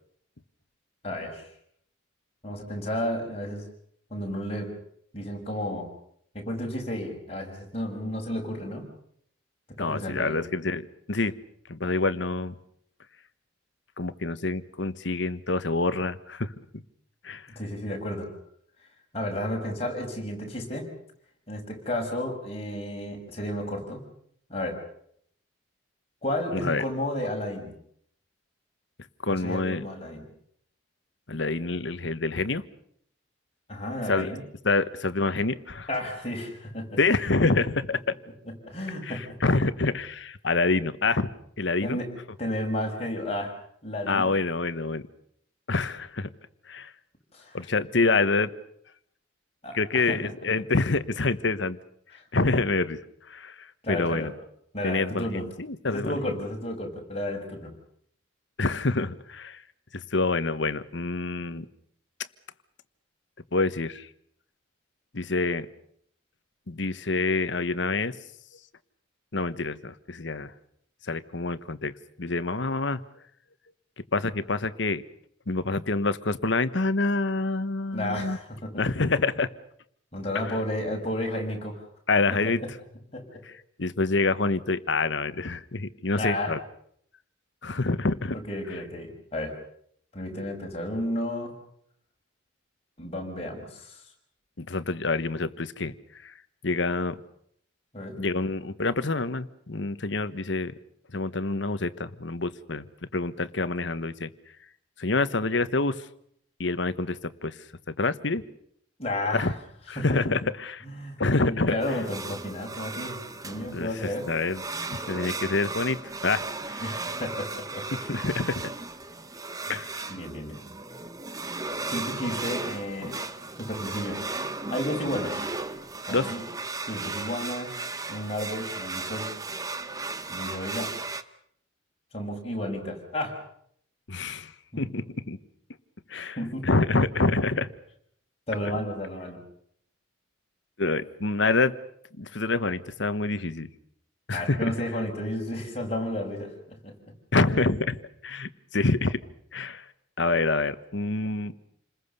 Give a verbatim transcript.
A ver, vamos a pensar, a veces cuando no le dicen como, me cuenta un chiste y a veces no, no se le ocurre, ¿no? Toca No, sí, la verdad pensarlo. es que sí, sí, me pasa igual, no, como que no se consiguen, todo se borra. Sí, sí, sí, de acuerdo. A ver, déjame pensar el siguiente chiste. En este caso, eh, sería uno corto. A ver, ¿cuál es Vamos a el ver, colmo de Aladdin? ¿Cuál sería colmo el colmo de de Aladdin, el, el- el del genio. Ajá, de ¿Estás, Aladdin. estás, estás de mal genio? Ah, sí. ¿Sí? Aladino. Ah, ¿el Ladino? Tener, tener más genio. Ah, Ah, ladino. bueno, bueno, bueno. Orcha- sí, la verdad, creo que es, Ah, está interesante. Me dio risa. claro, Pero bueno, claro. Dale, dale, tener tu mal genio. Sí, turno. estás Ese de mal estuvo corto, ese genio. estuvo corto. Dale, dale, tu turno. Eso estuvo bueno, bueno. Mm, te puedo decir. Dice, dice, había una vez. No, mentiras, no, que se ya sale como el contexto. Dice, mamá, mamá, ¿qué pasa? ¿Qué pasa? Que mi papá está tirando las cosas por la ventana. Nah. Montar al pobre, al pobre Jaimico. A la Jaimito. Y después llega Juanito y, ah, no, y no sé. Ah, ok, ok, ok. A ver, permíteme pensar uno. Vamos, veamos. Entonces, tanto, a ver, yo me sorprendí que llega, A ver. llega un- una persona, un, man, un señor, dice, se monta en una buseta, en un bus, bueno, le pregunta al que va manejando, dice, señor, ¿hasta dónde llega este bus? Y el man le contesta, pues, hasta atrás, mire. Ah. Claro, montón hasta el final, ¿cómo así? Niño, ¿qué va a Entonces, a creer? ver, se tiene que ser Juanito. Ah, Bien, bien, bien. Siguiente chiste, eh, súper sencillo. Hay dos iguanas. dos. Así, sí, dos iguanas en un árbol, en un sol. Y dice, oiga, somos iguanitas. Ah. Está re malo, está re malo. Ay, la verdad, después de lo de Juanito estaba muy difícil. Ah, es que no sé, Juanito, y saltamos las risas. Sí. A ver, a ver. Mm,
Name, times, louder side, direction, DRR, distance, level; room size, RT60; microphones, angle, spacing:
voice 1, 1.0-1.5 2.4-3.6 4.1-4.7 5.1-5.9 6.3-8.9 9.8-10.4 17.6-18.3 19.1-20.9 21.5-24.0 24.5-24.8 26.2-27.7 29.3-30.3 33.7-34.4 35.9-37.0 38.5-39.4 41.8-42.1 42.4-43.5 43.8-44.3 47.3-47.6 49.6-50.3 53.8-54.3 54.7-55.4 55.9-57.7 77.9-78.7 80.1-81.8 82.4-82.5 83.1-83.2 86.2-86.5 88.5-89.5 90.1-91.5 93.0-94.0 97.9-98.2 109.0-109.5 110.0-110.4 110.8-113.2 113.4-114.3 116.8-117.8 119.6-119.8 120.1-120.6 121.9-123.2 123.6-124.2 124.7-125.5 126.1-126.4 126.8-127.7 128.1-129.3 130.3-130.9 132.1-133.4 134.7-134.8 136.4-136.7 138.5-139.4 144.3-146.9, left 1 dB, 30° left, 1 dB, 5.8 m, -32 dB
voice 2, 9.8-11.3 11.7-12.5 14.0-16.5 17.2-17.5 26.5-26.8 29.2-29.8 31.3-32.6 34.1-34.3 34.6-35.9 37.0-38.2 39.0-41.3 41.6-42.0 44.1-45.0 45.7-46.3 46.7-46.9 47.5-48.5 49.7-51.8 52.3-53.0 53.3-54.3 54.8-56.4 58.6-59.6 59.9-61.7 63.5-64.1 65.1-65.7 66.7-68.2 69.3-70.5 71.1-71.9 72.2-73.0 74.1-75.0 75.5-78.4 78.8-79.5 80.4-80.6 82.1-82.6 83.5-83.6 83.8-86.6 87.6-88.4 94.6-95.9 96.2-96.3 96.6-97.2 98.2-100.7 101.1-104.3 105.0-106.0 106.6-107.6 107.9-108.4 109.3-109.5 109.9-110.8 111.2-111.7 113.7-114.6 115.1-116.0 116.2-116.8 117.9-118.6 119.7-120.0 126.1-126.3 134.1-134.5 134.8-135.4 136.1-136.4 136.6-137.7 140.8-141.7 142.2-143.7 144.3-144.7 147.3-148.0 148.2-149.2 149.5-149.8 150.2-151.5, left 3 dB, 70° left, 13 dB, 1.2 m, -27 dB
sound 1, 111.8-131.2, right 3 dB, 20° right, 1.0 m, -36 dB
29.0 x 21.0 x 6.8 m, 0.67 s
head